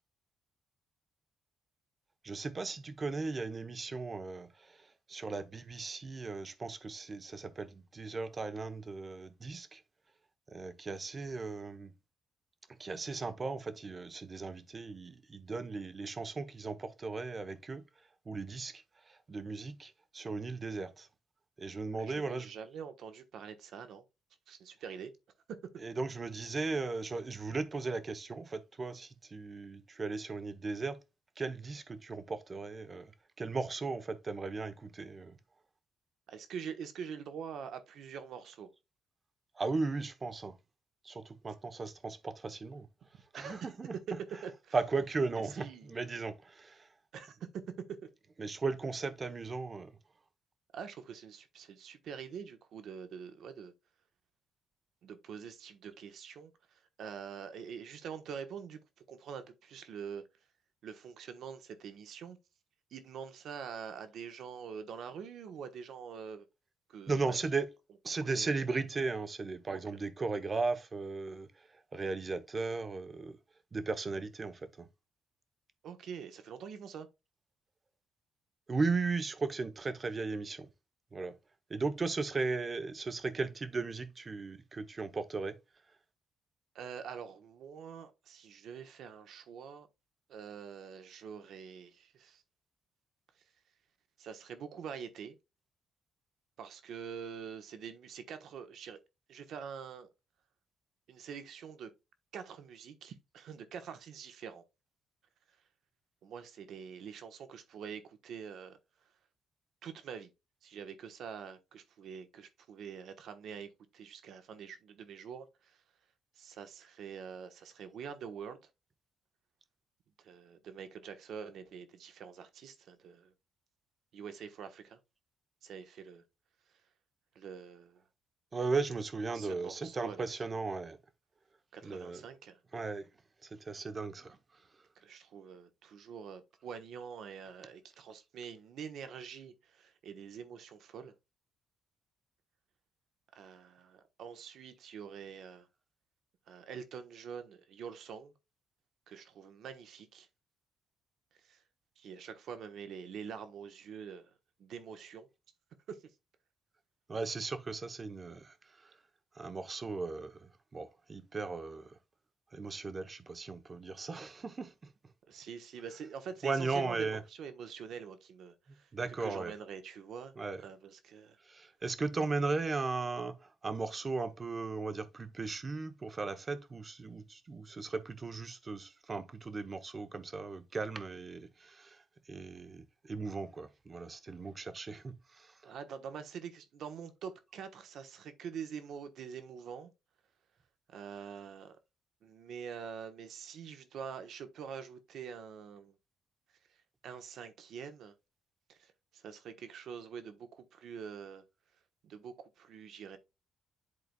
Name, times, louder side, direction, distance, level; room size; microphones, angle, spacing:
voice 1, 2.2-4.5 5.1-9.8 10.5-11.9 12.8-17.8 18.3-18.8 19.3-21.1 21.6-22.5 25.8-31.0 31.4-33.1 33.4-35.4 39.6-40.6 41.0-42.9 43.3-44.4 44.7-46.9 48.4-49.9 67.1-67.7 68.0-71.5 71.9-73.4 73.7-74.9 78.7-80.7 81.1-81.3 81.7-85.6 128.5-131.0 131.8-132.3 132.7-133.1 133.5-134.4 157.1-158.5 159.4-161.9 162.5-164.7 165.9-166.0 166.4-167.2 168.9-169.5 170.4-170.6 171.5-173.3 173.6-182.0 182.3-185.5, right 3 dB, 35° right, 0.8 m, -37 dB
voice 2, 22.0-24.0 24.5-25.1 25.5-25.6 36.3-38.7 43.3-43.7 44.4-44.8 45.4-45.9 47.1-47.6 48.0-48.1 50.7-53.7 55.0-58.8 59.1-60.2 60.8-62.4 62.9-66.4 66.9-67.4 68.2-68.6 69.7-69.8 75.8-77.1 86.7-89.9 90.3-92.4 94.2-95.4 96.6-99.0 99.3-100.1 101.1-101.9 102.3-104.6 106.2-108.8 109.8-110.3 110.6-115.8 116.4-118.6 120.2-123.3 124.1-125.0 125.6-126.2 127.3-128.0 129.3-130.4 131.7-132.6 135.0-141.1 143.3-145.7 146.5-148.3 149.1-150.3 151.4-151.6 152.0-154.3 154.6-155.3 155.9-156.1 165.3-168.9 169.2-170.3 170.6-171.4 185.6-189.9 190.9-191.8 192.2-196.0 197.0-198.1 198.7-201.4 202.0-203.2, right 7 dB, 70° right, 1.1 m, -45 dB
11.0 x 3.9 x 2.3 m
cardioid pair, 90°, 0 cm